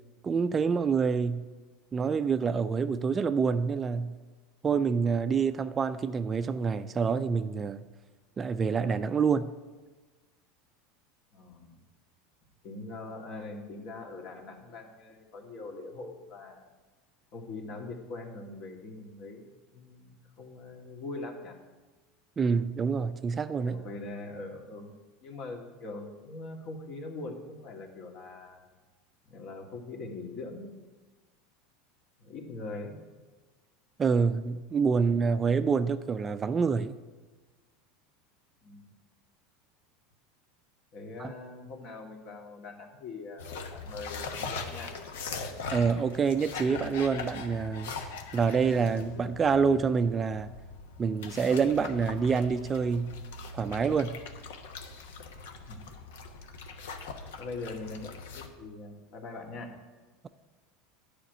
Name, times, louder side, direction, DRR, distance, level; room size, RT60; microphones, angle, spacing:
voice 1, 0.2-1.4 1.9-4.2 4.6-7.8 8.4-9.5 22.4-23.8 34.0-36.9 41.2-41.3 45.7-50.5 51.0-53.1 53.5-54.2, right 5 dB, 25° right, 12 dB, 0.4 m, -27 dB
voice 2, 11.3-11.8 12.6-16.7 17.3-21.6 23.6-24.9 25.2-28.7 29.3-30.7 32.2-33.0 38.6-38.9 40.9-44.9 55.5-55.9 57.4-59.7, left 3 dB, 55° left, 2 dB, 2.0 m, -42 dB
sound 1, 43.4-58.5, left 4 dB, 80° left, 1.1 m, -41 dB
9.9 x 5.1 x 8.1 m, 1.3 s
supercardioid pair, 105°, 0 cm